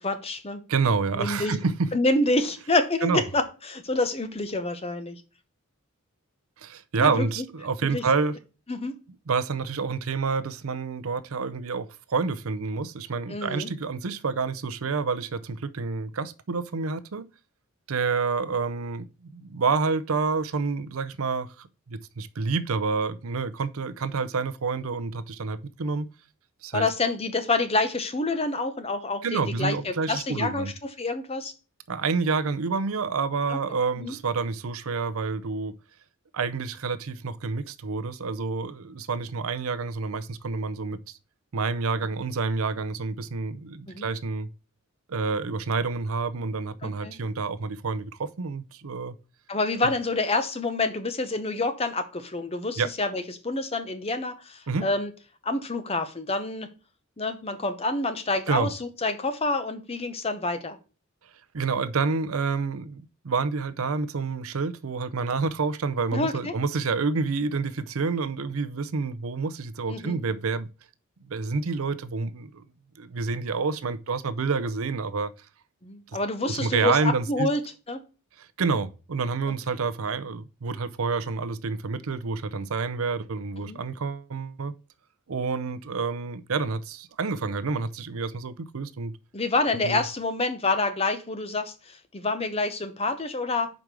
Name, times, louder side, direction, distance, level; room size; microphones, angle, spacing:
voice 1, 0.0-0.6 1.1-1.5 1.9-5.2 7.0-7.4 7.8-8.0 8.7-8.9 13.3-13.7 26.7-31.5 33.5-33.6 34.0-34.1 43.9-44.1 46.8-47.1 49.5-55.1 55.4-56.7 57.2-60.8 66.1-66.5 69.9-70.2 75.8-77.6 77.9-78.0 83.7-83.8 89.3-93.7, left 2 dB, 25° left, 0.8 m, -27 dB
voice 2, 0.7-1.9 3.0-3.2 6.6-8.4 9.3-17.3 17.9-26.1 26.6-26.9 29.2-30.7 31.9-35.8 36.3-41.2 41.5-44.5 45.1-49.1 49.8-49.9 52.8-52.9 54.7-54.9 58.5-58.7 61.5-70.7 71.3-72.6 73.0-75.3 76.5-77.5 78.4-84.7 85.3-89.1 89.8-90.0, right 4 dB, 75° right, 0.6 m, -28 dB
5.2 x 4.8 x 6.0 m
head